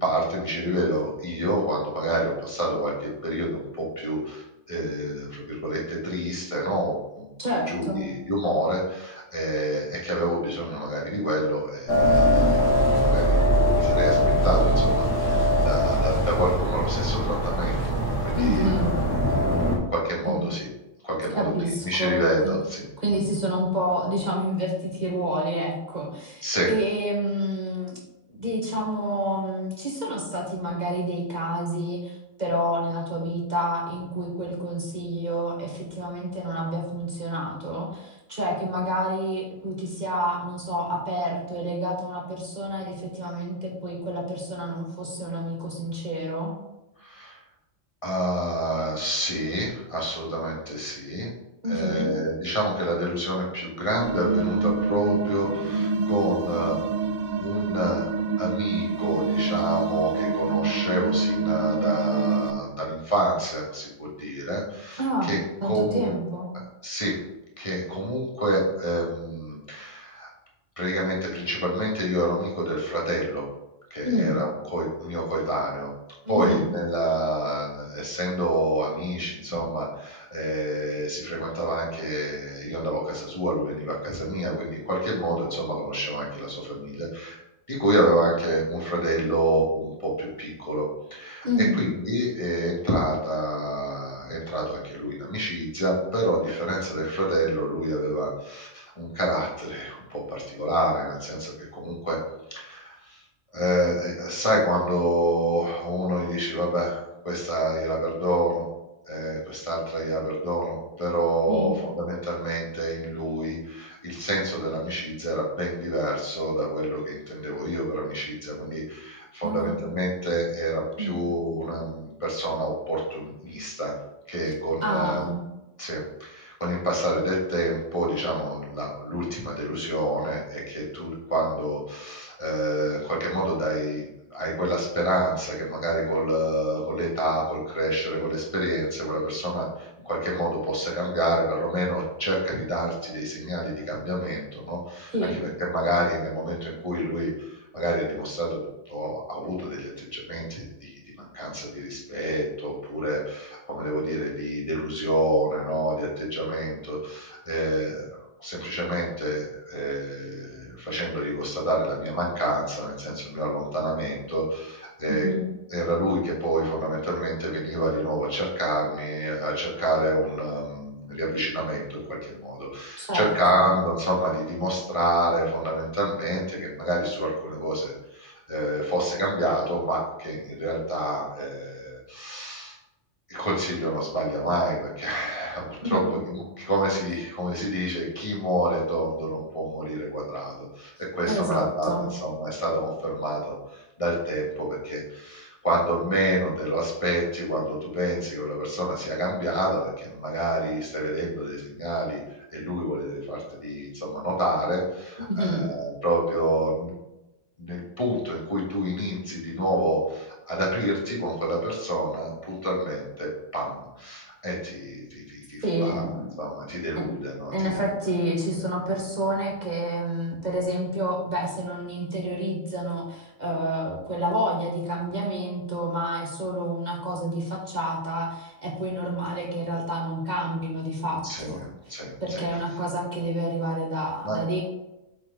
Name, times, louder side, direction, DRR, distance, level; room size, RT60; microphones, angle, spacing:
voice 1, 0.0-12.6 12.9-13.4 13.8-18.0 18.2-18.7 19.9-20.7 21.0-22.8 26.4-26.7 38.3-38.4 47.0-47.4 48.0-51.3 51.6-56.8 57.4-58.1 58.4-66.1 66.8-67.2 67.6-70.3 70.8-73.5 73.9-75.9 76.3-87.4 87.7-91.5 91.7-102.2 102.5-103.2 103.5-108.7 109.1-123.9 124.3-125.2 125.8-158.1 158.4-165.3 165.7-182.8 183.3-202.2 202.5-206.9 207.6-216.1 216.4-217.7 231.2-232.4 234.2-234.4, right 1 dB, 25° left, -3 dB, 1.6 m, -28 dB
voice 2, 7.4-8.1 18.3-18.9 20.3-20.5 21.4-22.1 22.4-22.6 23.0-28.0 28.3-46.5 51.6-52.2 65.0-65.3 65.6-66.5 74.0-74.4 76.3-76.7 91.4-91.8 111.5-111.8 119.4-119.8 121.0-121.2 124.8-125.4 145.1-145.4 165.1-165.4 173.0-173.7 185.8-186.0 191.3-192.1 205.2-205.6 215.6-216.3 216.9-217.0 217.5-231.6 232.2-234.6, equal, 35° right, -2 dB, 1.4 m, -28 dB
sound 1, 11.9-19.8, equal, 80° left, 2.5 m, -21 dB
sound 2, 54.0-62.5, right 4 dB, 60° right, 0.4 m, -26 dB
8.1 x 4.7 x 3.7 m, 0.95 s
omnidirectional pair, 1.3 m